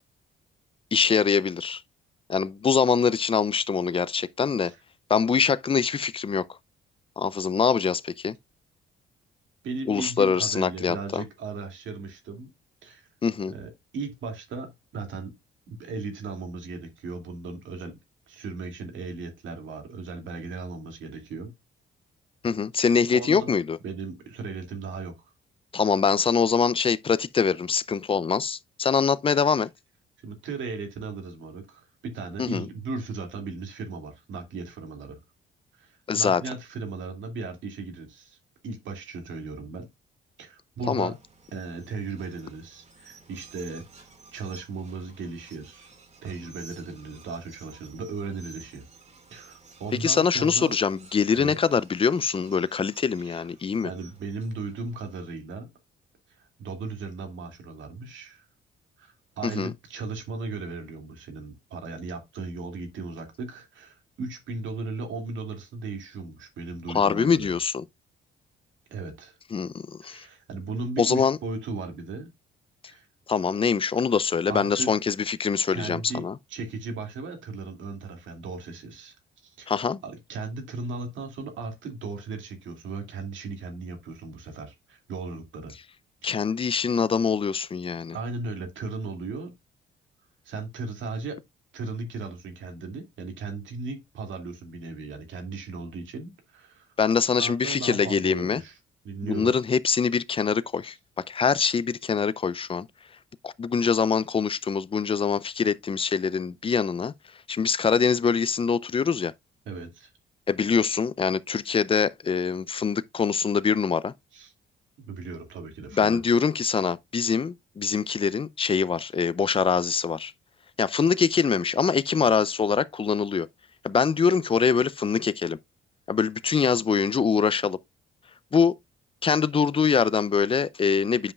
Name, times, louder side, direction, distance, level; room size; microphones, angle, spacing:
voice 1, 0.9-1.8 2.3-4.7 5.1-6.5 7.2-8.4 9.9-11.2 13.2-13.5 22.4-23.8 25.7-29.7 32.4-32.7 36.1-36.4 40.9-41.1 50.0-53.9 59.4-59.7 66.9-67.8 69.5-70.2 71.0-71.4 73.3-76.4 79.7-80.0 86.2-88.2 97.0-98.6 99.2-101.0 101.3-102.9 103.4-107.1 107.5-109.3 110.5-114.1 115.9-120.3 120.8-123.5 123.8-125.6 126.1-127.8 128.5-128.8 129.2-131.3, left 6 dB, 25° left, 0.5 m, -24 dB
voice 2, 9.6-12.5 12.8-13.1 13.5-15.3 15.7-18.0 18.3-21.5 22.7-23.5 23.8-25.3 30.2-35.2 35.7-38.4 38.6-39.9 40.4-41.2 41.5-43.8 44.3-45.9 46.2-48.9 49.3-50.7 51.3-51.6 53.2-53.5 53.8-55.7 56.3-58.5 59.0-67.5 68.9-69.4 70.0-72.3 72.8-73.1 74.5-74.9 75.7-79.7 80.0-85.8 86.2-86.4 88.1-89.5 90.4-91.4 91.7-96.9 97.4-98.8 99.0-99.6 100.8-100.9 109.7-110.1 114.3-114.5 115.0-116.2, right 3 dB, 75° right, 2.5 m, -36 dB
sound 1, 41.1-55.3, right 4 dB, 35° right, 2.1 m, -53 dB
9.6 x 5.4 x 2.4 m
cardioid pair, 90°, 20 cm